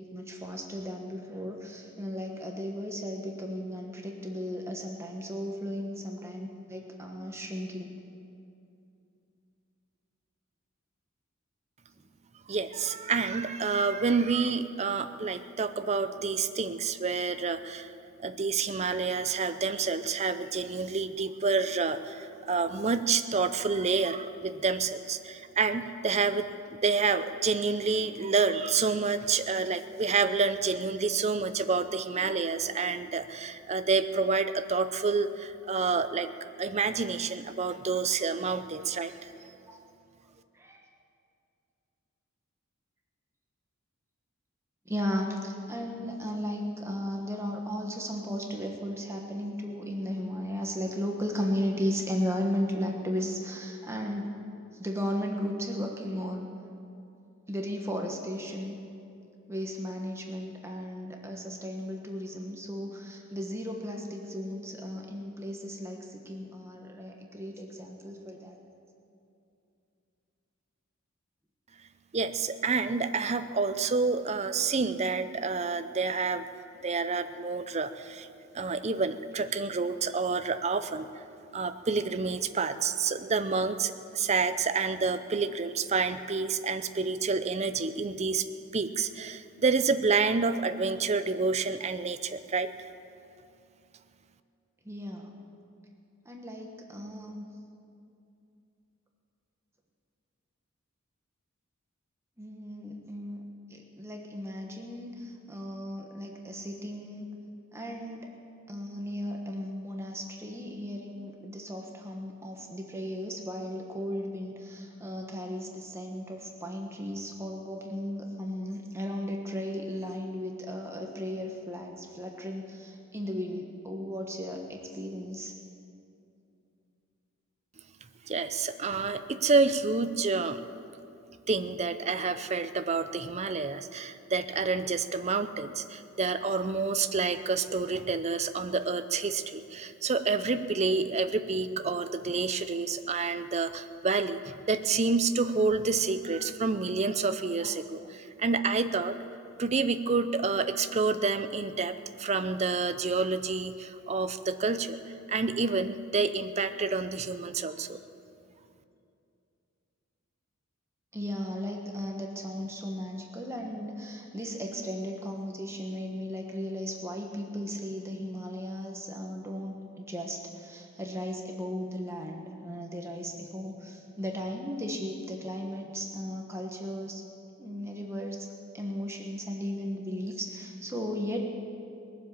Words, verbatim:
much faster than before. You know, like uh, the rivers are becoming unpredictable, uh, sometimes overflowing, sometimes like uh, shrinking. Yes, and uh, when we uh, like talk about these things where uh, uh, these Himalayas have themselves have a genuinely deeper, uh, uh, much thoughtful layer with themselves, and they have they have genuinely learned so much. Uh, like we have learned genuinely so much about the Himalayas, and uh, uh, they provide a thoughtful uh, like imagination about those uh, mountains, right? Yeah, and uh, like uh, there are also some positive efforts happening too in the Himalayas, like local communities, environmental activists, and the government groups are working on the reforestation, waste management, and uh, sustainable tourism. So the zero plastic zones uh, in places like Sikkim are uh, great examples for that. Yes, and I have also uh, seen that uh, there have there are more uh, uh, even trekking routes or often uh, pilgrimage paths. So the monks, sags, and the pilgrims find peace and spiritual energy in these peaks. There is a blend of adventure, devotion, and nature, right? Yeah, and like um, Mm, mm, i- like imagine uh, like uh, sitting and uh, near a monastery, hearing the soft hum of the prayers while the cold wind uh, carries the scent of pine trees, or walking um, around a trail lined with uh, prayer flags fluttering in the wind. What's your experience? Yes, uh, it's a huge uh, thing that I have felt about the Himalayas that aren't just mountains, they are almost like uh, storytellers on the earth's history. So every play, every peak or the glaciers and the valley that seems to hold the secrets from millions of years ago. And I thought today we could uh, explore them in depth from the geology of the culture and even they impacted on the humans also. Yeah, like uh, that sounds so magical, and this extended conversation made me like realize why people say the Himalayas uh, don't just rise above the land; uh, they rise above the time. They shape the climates, uh, cultures, mm, rivers, emotions, and even the beliefs. So, yet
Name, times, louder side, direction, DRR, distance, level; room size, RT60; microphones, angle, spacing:
voice 1, 0.1-7.9 37.9-38.0 39.6-39.8 40.5-40.9 44.8-54.3 54.7-56.5 57.5-58.8 59.5-68.6 94.8-95.3 96.2-97.5 102.4-103.4 103.7-107.3 107.7-108.3 108.7-125.5 161.1-177.2 177.6-178.5 178.7-181.4, equal, 15° right, 1 dB, 1.2 m, -35 dB
voice 2, 12.5-17.9 18.2-26.5 26.8-36.3 36.6-39.1 72.1-76.5 76.8-78.3 78.5-81.1 81.5-88.4 88.7-92.7 128.3-130.6 131.5-149.2 149.6-155.0 155.3-158.0, right 4 dB, 30° right, 10 dB, 0.6 m, -28 dB
20.0 x 7.4 x 8.6 m, 2.6 s
head